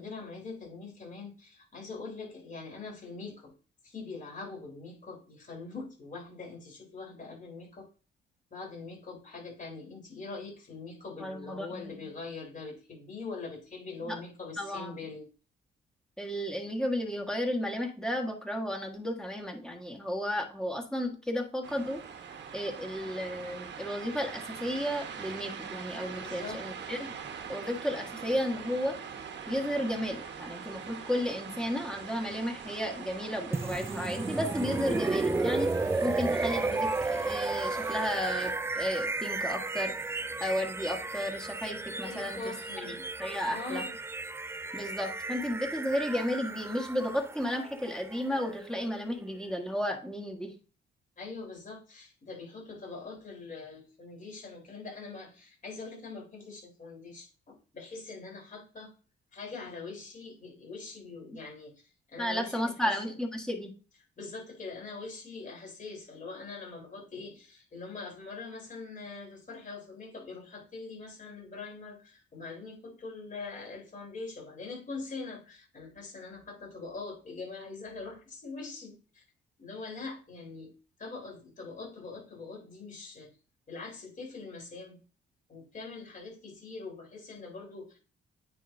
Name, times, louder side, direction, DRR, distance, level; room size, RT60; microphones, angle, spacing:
voice 1, 0.0-3.5 3.8-7.9 8.5-15.3 26.2-26.6 42.0-43.1 43.5-43.9 51.2-58.9 59.3-61.7 62.1-63.1 64.2-79.2 79.6-80.7 81.0-83.3 83.7-85.0 85.5-88.0, left 4 dB, 40° left, -1 dB, 4.1 m, -43 dB
voice 2, 11.2-12.1 14.1-14.2 14.6-14.9 16.2-22.0 22.5-27.1 27.5-28.9 29.5-35.7 36.0-39.9 40.4-43.8 44.7-50.5 62.2-63.7, equal, 5° left, 1 dB, 1.6 m, -33 dB
sound 1, 21.6-38.5, right 6 dB, 65° right, 1.2 m, -43 dB
sound 2, 33.5-49.4, right 3 dB, 10° right, 0.3 m, -34 dB
9.1 x 4.8 x 2.7 m, 0.35 s
cardioid pair, 90°, 20 cm